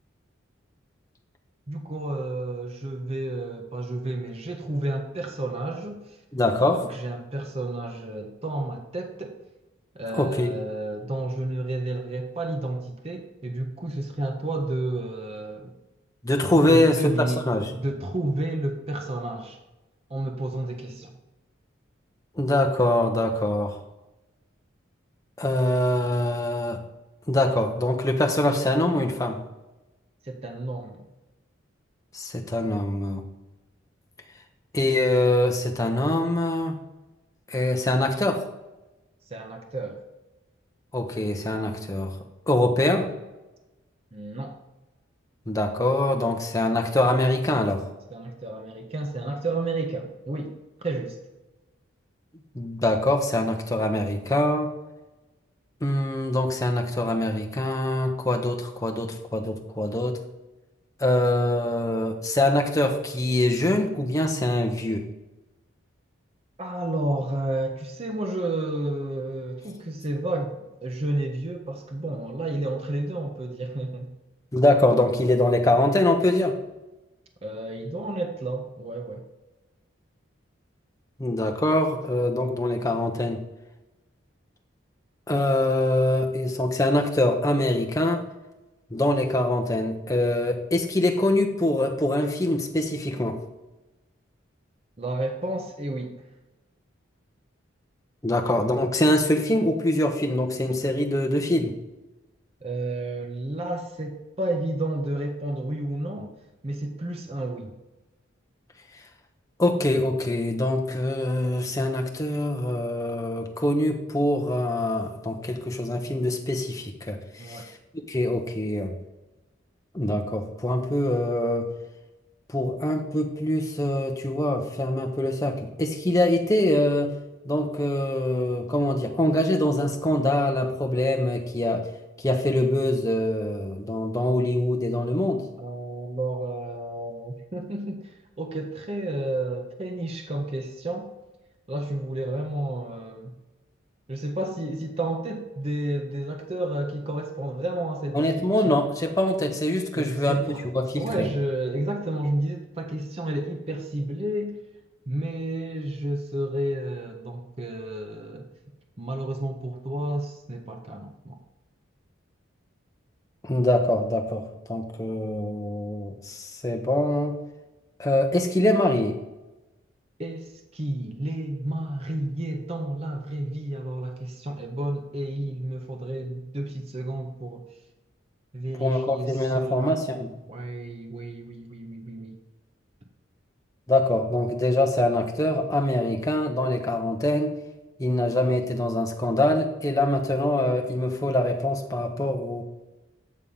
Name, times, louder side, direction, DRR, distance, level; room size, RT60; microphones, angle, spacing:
voice 1, 1.7-6.2 6.7-9.4 9.9-15.7 16.7-17.4 17.7-19.6 20.1-21.1 30.2-31.1 39.3-40.0 44.1-44.6 48.1-51.2 66.6-74.1 77.4-79.2 95.0-96.1 102.6-106.3 106.6-107.7 117.4-117.6 135.6-141.1 141.7-143.3 144.1-148.8 150.0-150.6 151.0-154.6 155.1-158.5 159.0-161.4 170.2-177.7 178.5-179.9 180.5-182.4, right 1 dB, 30° right, 4 dB, 0.6 m, -31 dB
voice 2, 6.3-6.9 10.1-10.5 16.2-17.0 17.5-17.7 22.4-23.8 25.4-26.8 27.3-29.4 32.1-33.2 34.7-36.8 37.5-38.4 40.9-42.1 42.5-43.1 45.5-47.8 52.5-54.7 55.8-60.2 61.0-65.1 74.5-76.6 81.2-83.4 85.3-88.2 88.9-93.4 98.2-101.8 109.6-117.7 118.1-118.9 119.9-121.7 122.5-127.1 127.4-131.9 132.2-135.4 148.1-150.4 150.7-151.3 163.4-167.4 168.0-169.2 178.8-180.3 183.9-187.5 188.0-192.6, left 1 dB, 15° left, 3 dB, 0.7 m, -24 dB
8.4 x 3.6 x 5.4 m, 1.0 s
head